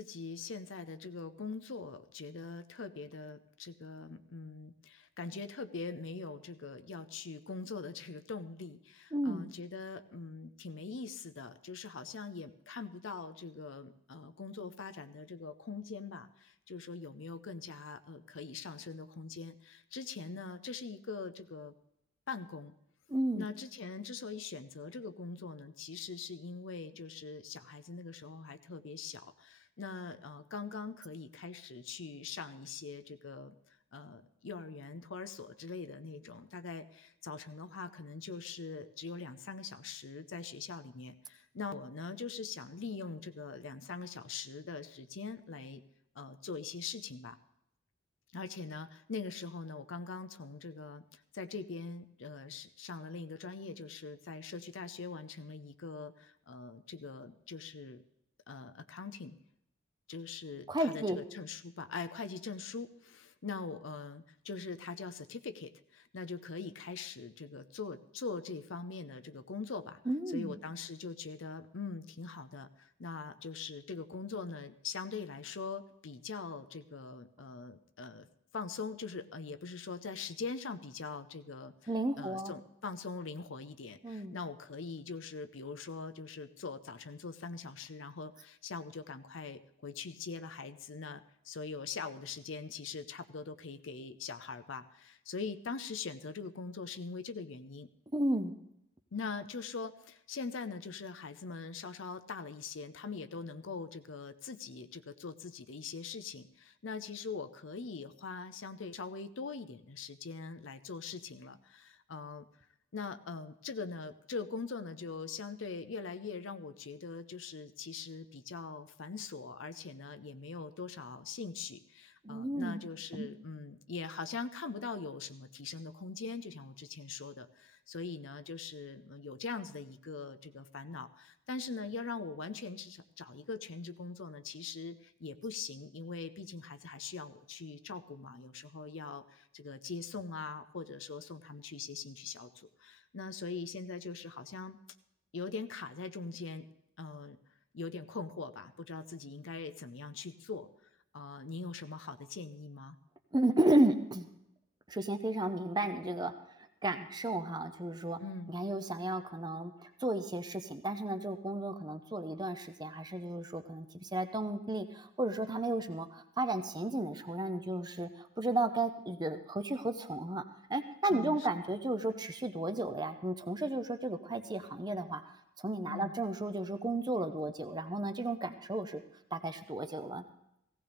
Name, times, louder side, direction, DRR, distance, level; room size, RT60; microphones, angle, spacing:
voice 1, 0.0-21.7 22.3-22.7 23.3-33.5 33.9-45.8 46.2-47.4 48.3-58.0 58.5-59.3 60.1-70.0 70.3-78.3 78.5-97.9 99.1-112.5 112.9-144.8 145.3-146.7 147.0-147.4 147.7-150.7 151.1-153.0 158.2-158.5 171.1-171.5 175.9-176.1, left 4 dB, 75° left, 11 dB, 0.6 m, -43 dB
voice 2, 9.1-9.5 23.1-23.4 60.7-61.2 70.1-70.6 81.9-82.5 84.0-84.4 98.1-98.5 122.2-122.8 123.1-123.3 153.3-154.3 154.9-156.3 156.8-158.2 158.5-168.1 168.4-170.4 170.7-175.2 175.6-179.0 179.3-180.2, right 1 dB, 20° right, 9 dB, 0.7 m, -33 dB
16.5 x 16.5 x 3.5 m, 0.79 s
head